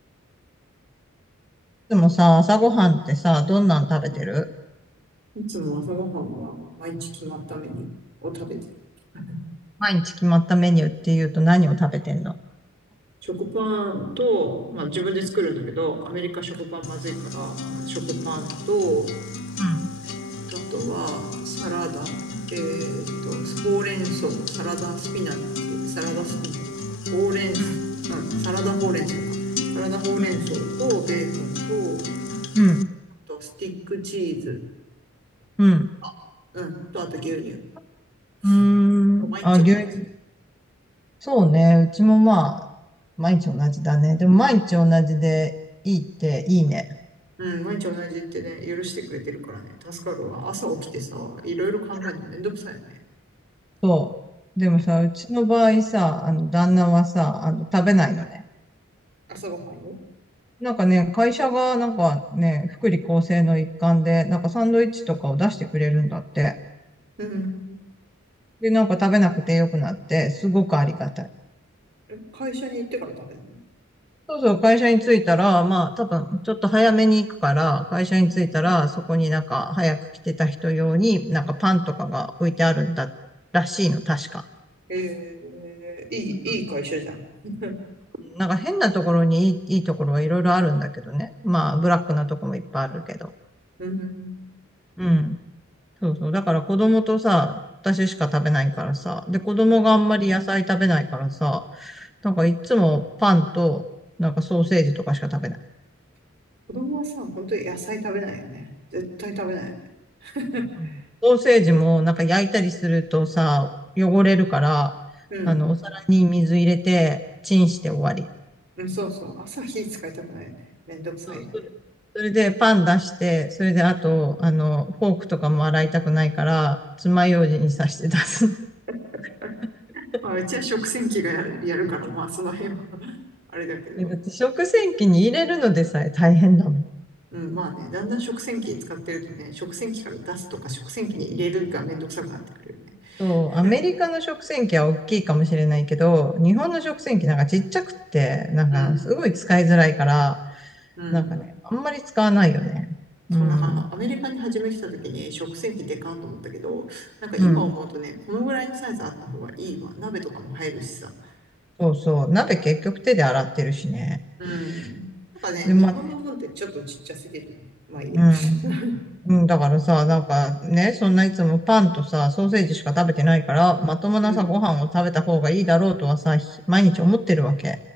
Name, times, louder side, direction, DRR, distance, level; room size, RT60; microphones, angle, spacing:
voice 1, 1.9-4.4 9.8-12.3 19.6-19.9 30.2-30.3 32.5-32.9 35.6-35.9 38.4-40.0 41.2-42.7 43.2-45.5 45.8-46.9 53.8-54.1 54.6-58.4 60.6-66.6 68.6-71.3 74.3-80.0 80.2-83.1 83.5-84.4 86.3-86.4 88.4-93.3 95.0-95.4 96.0-103.8 104.2-105.6 111.2-113.7 114.0-114.9 115.5-117.2 117.4-118.3 121.3-121.7 122.1-128.6 134.0-136.8 143.2-147.8 148.1-150.7 151.1-152.9 153.3-153.8 157.4-157.7 161.8-164.2 165.6-165.9 168.1-168.8 169.3-177.8, equal, ahead, 7 dB, 1.0 m, -20 dB
voice 2, 5.3-7.9 8.2-8.6 9.1-9.4 13.2-19.1 20.0-20.1 20.5-22.2 22.5-26.6 27.1-27.8 28.1-29.4 29.7-32.0 33.3-34.6 36.0-36.1 36.5-37.6 38.4-38.7 39.2-39.8 47.4-53.0 57.8-57.9 59.3-59.9 67.2-67.8 72.1-73.6 78.2-78.3 84.9-87.7 93.8-94.5 99.7-99.8 106.7-109.8 110.2-111.0 115.3-115.6 118.8-121.7 129.4-129.5 129.9-133.2 133.5-134.1 137.3-143.4 143.6-143.8 148.7-149.1 151.0-151.4 153.4-161.1 164.4-165.1 165.4-169.0 174.2-174.5, right 1 dB, 50° right, 7 dB, 4.6 m, -29 dB
sound 1, 16.8-32.8, left 2 dB, 65° left, 1.5 m, -31 dB
28.5 x 21.0 x 8.9 m, 0.95 s
head